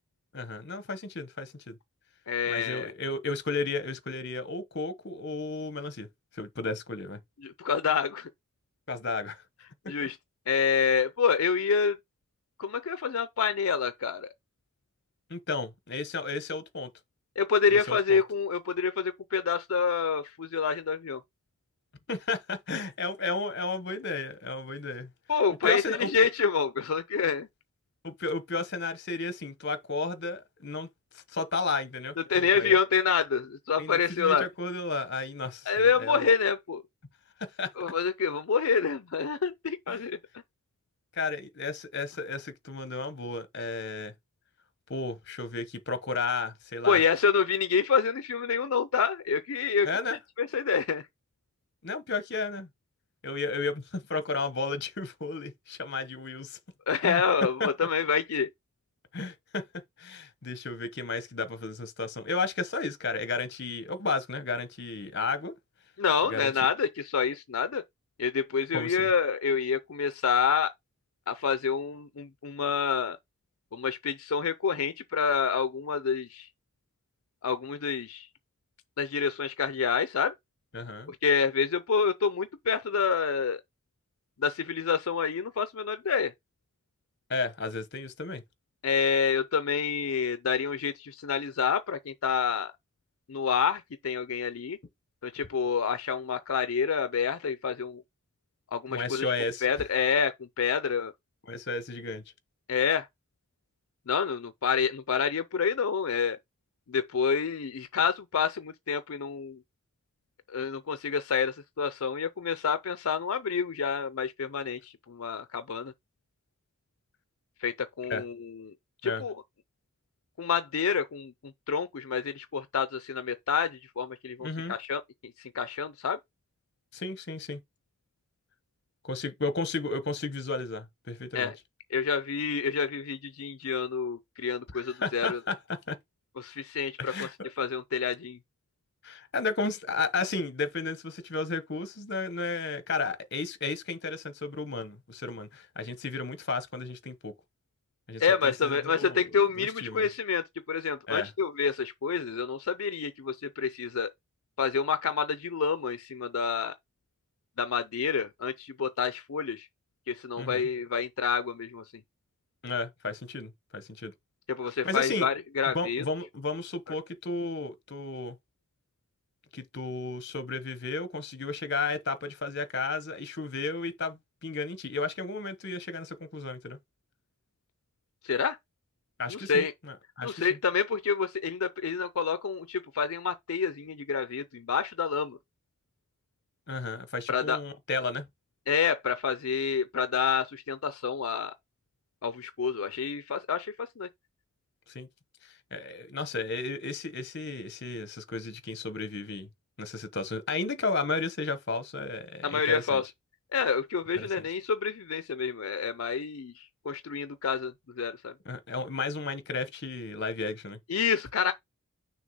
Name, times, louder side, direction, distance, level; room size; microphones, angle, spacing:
voice 1, 0.3-1.8 2.5-6.1 6.3-7.2 8.9-9.4 10.0-10.1 15.3-16.9 17.7-18.2 22.1-25.1 25.6-26.1 28.0-30.9 31.1-32.8 33.8-36.3 37.4-37.7 39.9-40.0 41.1-44.1 44.9-47.0 49.8-50.2 51.8-52.7 53.2-56.6 57.0-57.2 57.6-57.7 59.1-59.7 60.0-65.5 66.2-66.5 68.7-69.1 80.7-81.1 87.3-88.4 98.9-99.6 101.5-102.2 118.1-118.2 119.0-119.2 124.4-124.7 126.9-127.6 129.0-131.5 134.7-136.0 137.0-137.5 139.0-147.3 148.1-149.3 149.6-150.1 151.1-151.3 160.4-160.7 162.6-164.1 164.8-165.3 165.7-168.4 169.5-176.8 179.2-180.6 186.7-188.3 194.9-195.1 195.4-199.5 199.8-203.0 204.2-204.4 208.4-210.8, left 3 dB, 55° left, 1.0 m, -33 dB
voice 2, 2.3-2.9 7.4-8.3 9.9-10.2 10.5-12.0 12.6-14.3 17.4-21.2 25.3-27.5 32.3-34.5 35.7-36.8 37.8-40.2 46.9-51.0 56.9-58.5 66.0-67.8 68.2-70.7 71.3-73.2 73.7-76.5 77.4-78.3 79.0-80.3 81.1-83.6 84.4-86.3 88.8-92.7 93.3-94.8 95.2-98.0 98.7-99.3 99.6-101.1 102.7-103.1 104.1-106.4 106.9-109.6 110.5-115.9 117.6-118.7 119.0-119.3 120.4-125.0 125.4-126.2 131.3-131.5 131.9-135.4 136.4-137.3 137.6-138.4 148.2-154.1 154.6-156.7 157.6-159.7 160.1-161.8 164.5-166.0 178.2-178.6 179.3-179.7 180.2-185.4 187.3-187.6 188.7-191.5 192.2-194.1 202.4-203.0 203.5-208.3 210.9-211.5, left 6 dB, 80° left, 0.5 m, -28 dB
6.3 x 2.9 x 5.5 m
head